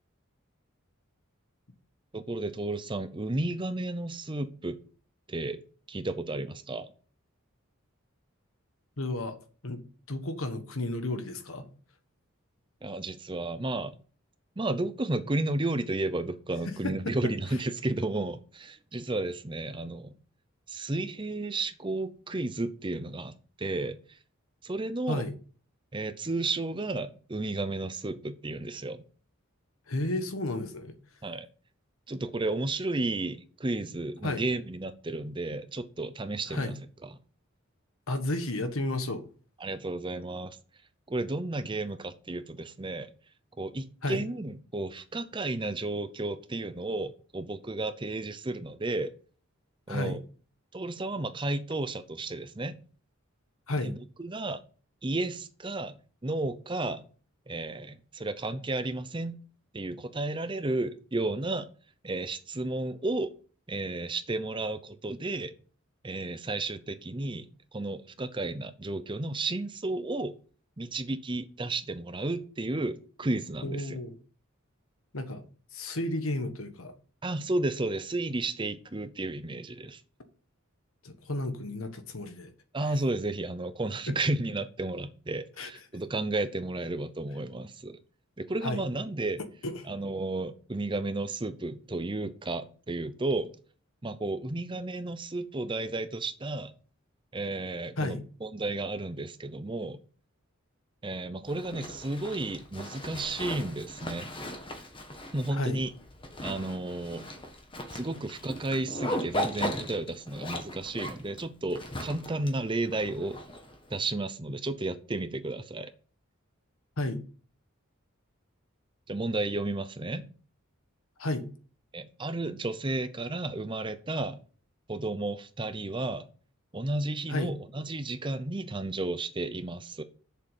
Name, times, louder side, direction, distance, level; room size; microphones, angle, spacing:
voice 1, 2.1-4.8 5.3-5.6 5.9-6.9 12.8-14.0 14.6-20.1 20.7-24.0 24.6-25.3 25.9-29.0 31.2-31.5 32.1-36.7 37.0-37.1 39.6-40.6 41.1-43.1 43.6-49.1 49.9-50.2 50.7-52.8 53.8-54.6 55.0-55.9 56.2-57.1 57.5-59.4 59.7-61.7 62.0-63.3 63.7-65.5 66.0-70.4 70.8-74.0 77.2-80.0 82.7-88.0 88.4-89.4 89.8-93.5 94.0-96.7 97.3-100.0 101.0-104.3 105.3-105.9 106.4-107.2 107.9-113.4 113.9-115.9 119.1-120.3 121.9-124.4 124.9-126.3 126.7-130.0, right 2 dB, 25° right, 0.7 m, -33 dB
voice 2, 9.0-9.4 9.6-9.8 10.1-11.7 16.8-17.1 25.1-25.3 29.9-30.9 34.2-34.4 36.5-36.7 38.1-39.2 44.0-44.2 49.9-50.2 53.7-53.9 73.6-74.1 75.1-75.5 75.7-76.9 81.0-82.5 85.6-85.7 88.6-88.8 89.6-89.8 98.0-98.2 105.5-105.8 117.0-117.2 121.2-121.4 127.3-127.5, left 2 dB, 75° left, 1.4 m, -32 dB
Zipper (clothing), 101.5-114.0, left 1 dB, 25° left, 1.5 m, -38 dB
7.9 x 6.7 x 5.6 m
head